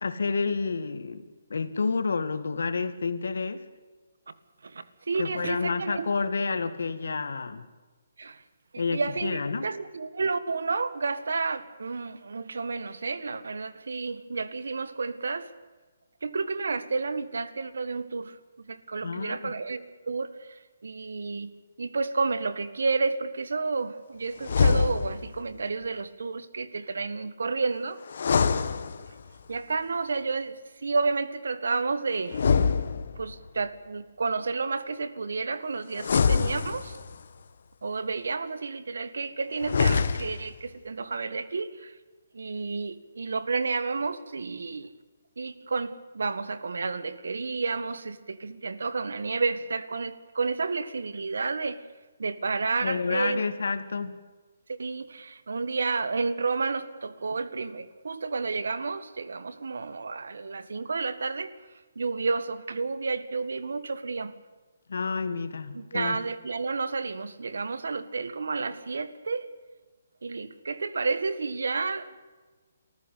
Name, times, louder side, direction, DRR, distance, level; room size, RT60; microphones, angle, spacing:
voice 1, 0.0-3.6 5.2-7.6 8.8-9.7 19.0-19.5 52.8-54.1 64.9-66.2, left 4 dB, 80° left, 11 dB, 2.1 m, -29 dB
voice 2, 4.6-6.1 8.2-8.4 8.9-15.5 16.2-21.5 21.8-28.0 29.5-32.4 33.2-37.0 37.8-42.0 42.3-44.9 45.4-51.8 52.2-53.4 54.7-61.5 62.0-64.3 65.7-69.5 70.2-72.2, right 4 dB, 85° right, 14 dB, 1.7 m, -31 dB
sound 1, 24.4-25.4 28.1-29.4 32.3-33.5 36.0-37.2 39.6-40.6, left 5 dB, 50° left, 1.3 m, -25 dB
24.5 x 14.5 x 8.5 m, 1.3 s
hypercardioid pair, 175°, 0 cm